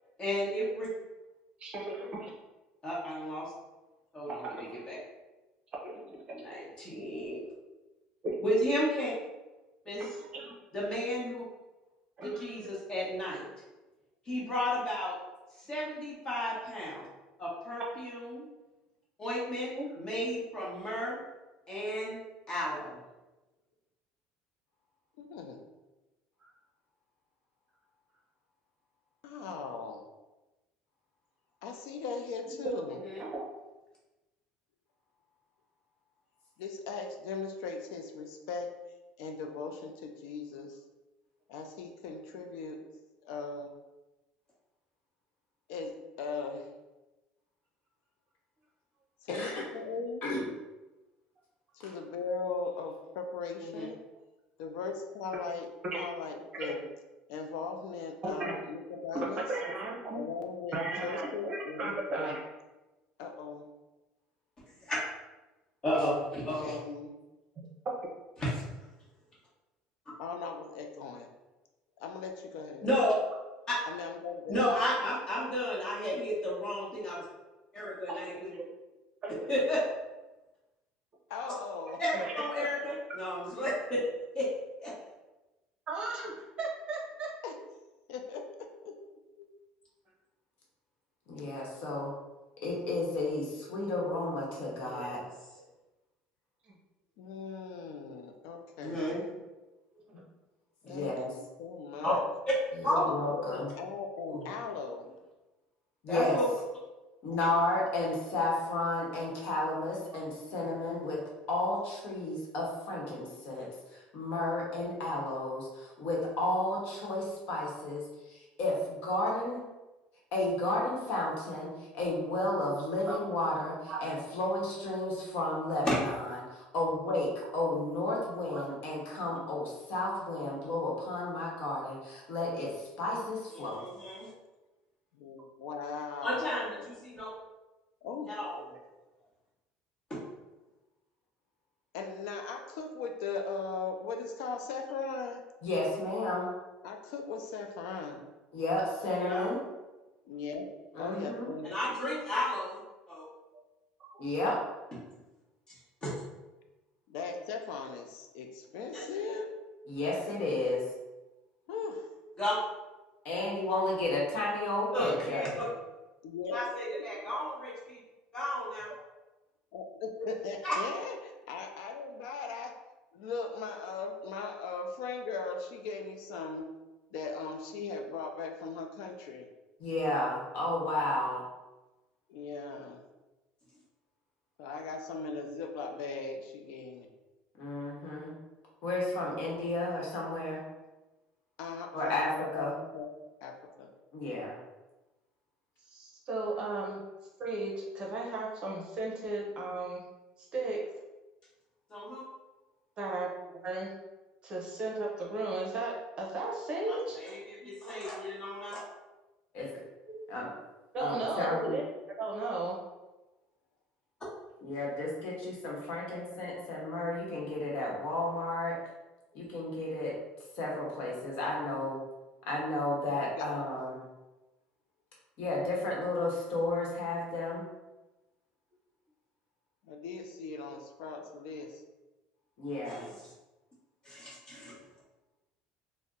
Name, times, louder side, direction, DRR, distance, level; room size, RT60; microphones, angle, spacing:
voice 1, 0.2-0.9 2.8-3.5 4.1-4.4 4.9-5.0 6.3-7.4 8.4-9.1 9.9-10.0 10.7-11.4 12.2-13.4 14.3-15.2 15.7-17.0 17.4-18.4 19.2-19.7 20.0-21.2 21.7-22.2 22.5-23.0 33.1-33.3 53.6-53.9 64.9-65.0 65.8-66.8 68.4-68.5 72.8-73.1 74.5-77.2 77.7-78.4 79.5-79.8 82.0-82.1 82.4-84.0 84.3-84.5 84.8-84.9 94.8-95.2 98.8-99.2 102.0-102.1 102.8-103.0 104.3-104.4 106.1-106.5 125.9-126.0 133.5-134.3 136.2-137.3 138.3-138.6 140.1-140.2 149.2-149.5 151.6-152.8 153.1-153.2 156.0-156.1 158.9-159.0 162.4-162.6 164.9-165.6 166.5-168.0 168.3-168.9 170.6-170.7 201.9-202.2 206.9-208.8 232.9-233.2 234.1-234.8, left 1 dB, 30° left, -6 dB, 1.1 m, -33 dB
voice 2, 1.6-2.3 4.3-4.8 5.8-6.2 8.2-8.3 9.9-10.5 12.2-12.8 18.1-18.2 19.8-19.9 32.6-32.8 33.2-33.4 55.9-56.0 58.2-58.6 59.1-60.2 60.7-62.4 78.1-78.7 79.2-79.5 81.9-83.0 85.9-87.3 100.1-100.2 123.1-123.2 123.9-124.0 128.5-128.7 154.0-154.2 195.9-197.0 197.4-200.0 200.4-200.8 203.0-203.9 204.4-207.2 210.1-210.3 210.9-212.8, right 2 dB, 35° right, -2 dB, 0.7 m, -36 dB
voice 3, 25.2-25.6 29.2-30.0 31.6-33.0 36.6-38.7 39.2-40.8 41.5-42.8 43.2-43.7 45.7-45.9 46.2-46.6 49.2-50.2 51.8-54.0 54.6-56.8 57.3-59.4 60.1-62.0 63.2-63.6 66.5-67.1 70.2-71.3 72.0-73.1 73.9-74.6 74.8-75.0 81.3-82.0 82.3-82.4 87.4-87.5 88.1-88.9 89.4-89.5 97.2-99.2 100.9-102.2 103.0-105.1 113.2-113.3 135.2-136.8 138.0-138.3 141.9-145.4 146.8-148.2 150.3-150.7 151.0-151.7 157.1-159.5 161.7-162.1 166.2-166.6 169.7-172.7 173.1-176.6 177.1-179.5 182.3-183.0 184.6-187.1 191.6-192.7 192.9-193.1 193.4-193.9 223.0-223.7 229.9-231.8, left 4 dB, 90° left, 5 dB, 0.4 m, -39 dB
voice 4, 49.3-49.6 50.2-50.5 91.3-92.1 92.6-95.2 100.8-101.3 102.8-103.7 106.0-106.4 107.2-111.2 111.5-113.7 114.1-118.0 118.6-119.6 120.3-133.8 145.6-146.5 148.5-149.6 150.9-151.5 154.2-154.6 159.9-160.8 163.2-165.7 179.8-181.4 187.6-188.3 188.8-190.6 191.9-192.7 194.1-194.6 209.5-209.7 210.3-210.5 211.0-211.8 214.6-218.8 219.3-220.1 220.6-222.0 222.5-224.0 225.4-227.6 232.6-233.0, left 2 dB, 60° left, -2 dB, 1.0 m, -32 dB
2.6 x 2.1 x 3.6 m, 1.1 s
cardioid pair, 140°, 3 cm